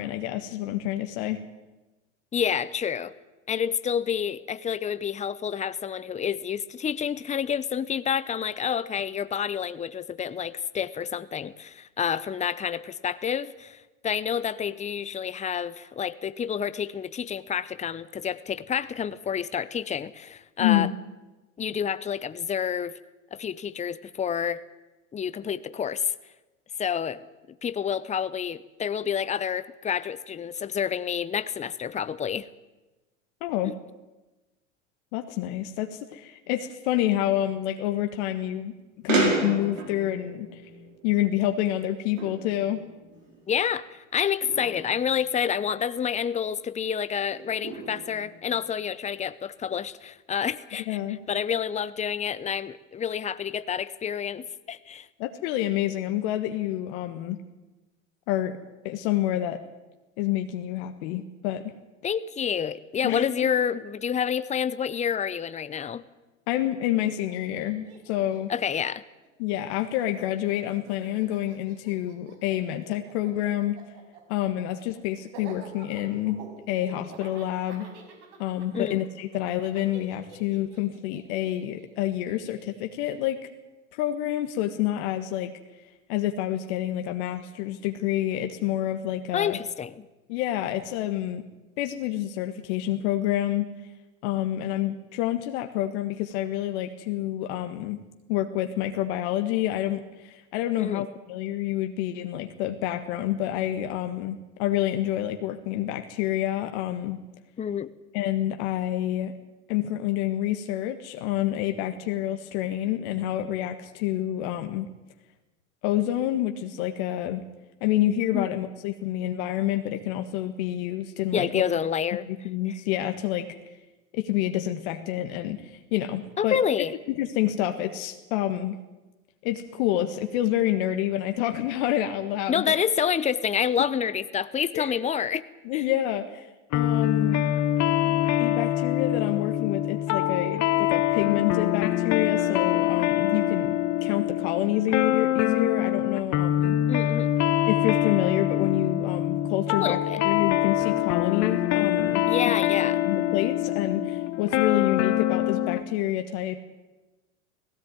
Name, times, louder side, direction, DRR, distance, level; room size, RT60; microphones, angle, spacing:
voice 1, 0.0-1.4 20.6-20.9 33.4-33.7 35.1-38.7 39.0-40.6 41.0-42.8 50.9-51.2 55.2-57.4 58.3-58.6 58.8-59.6 60.2-61.7 63.0-63.3 66.5-68.5 69.4-73.8 74.3-76.4 76.7-77.9 78.4-83.4 83.9-85.5 86.1-89.6 90.3-91.4 91.8-93.7 94.2-98.0 98.3-107.2 108.1-109.3 109.7-114.9 115.8-117.4 117.8-121.6 122.3-123.5 124.1-126.6 127.1-128.8 129.4-132.8 134.7-135.0 135.6-136.5 136.7-137.4 138.4-146.8 147.7-150.0 150.2-152.5 153.0-156.6, left 13 dB, 60° left, 7 dB, 1.6 m, -28 dB
voice 2, 2.3-3.1 3.5-20.9 21.6-23.0 23.3-24.6 25.1-26.1 26.8-27.2 27.6-32.5 33.7-33.8 43.5-51.0 51.3-55.1 62.0-66.0 68.5-69.0 78.7-79.0 89.3-90.1 100.8-101.0 107.6-107.9 118.3-118.5 121.3-122.2 122.6-122.7 126.4-126.9 132.5-135.4 135.7-135.8 146.9-147.3 149.7-150.2 152.3-153.0, left 8 dB, 20° left, 15 dB, 0.8 m, -28 dB
sound 1, 39.1-41.9 42.2-43.7 44.4-45.7 46.4-46.5 47.3-48.6, right 4 dB, 85° right, 5.2 m, -33 dB
Laughter, 67.0-67.1 67.3-69.6 69.9-82.9, right 4 dB, 60° right, 5.4 m, -48 dB
sound 2, 136.7-155.9, left 13 dB, 45° left, 1.6 m, -24 dB
18.0 x 16.5 x 9.2 m, 1.1 s
hypercardioid pair, 100°, 38 cm